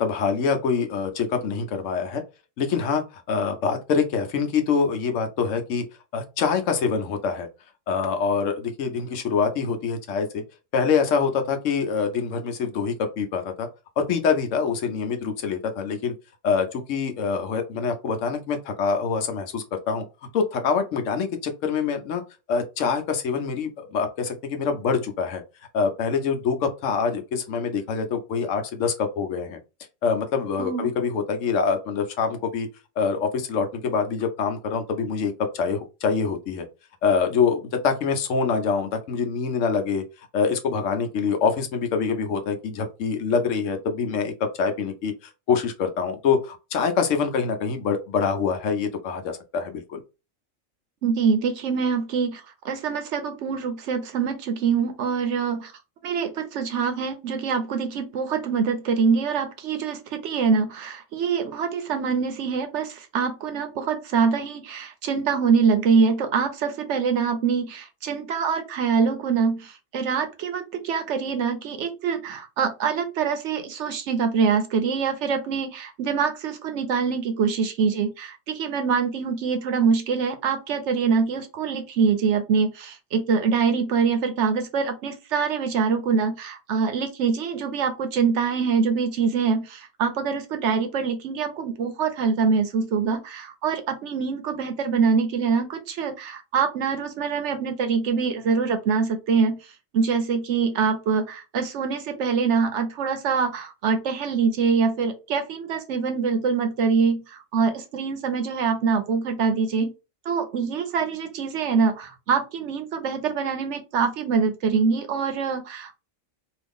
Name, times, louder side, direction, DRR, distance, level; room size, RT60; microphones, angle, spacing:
voice 1, 0.0-2.2 2.6-5.8 6.1-7.5 7.9-10.4 10.7-13.7 14.0-16.1 16.4-20.0 20.3-22.2 22.5-25.4 25.7-29.6 30.0-32.7 33.0-36.6 37.0-40.0 40.3-50.0, left 5 dB, 70° left, 6 dB, 1.0 m, -25 dB
voice 2, 51.0-55.7 56.0-99.6 99.9-109.9 110.3-115.9, right 5 dB, 65° right, 7 dB, 0.9 m, -24 dB
2.8 x 2.4 x 3.5 m, 0.28 s
omnidirectional pair, 1.4 m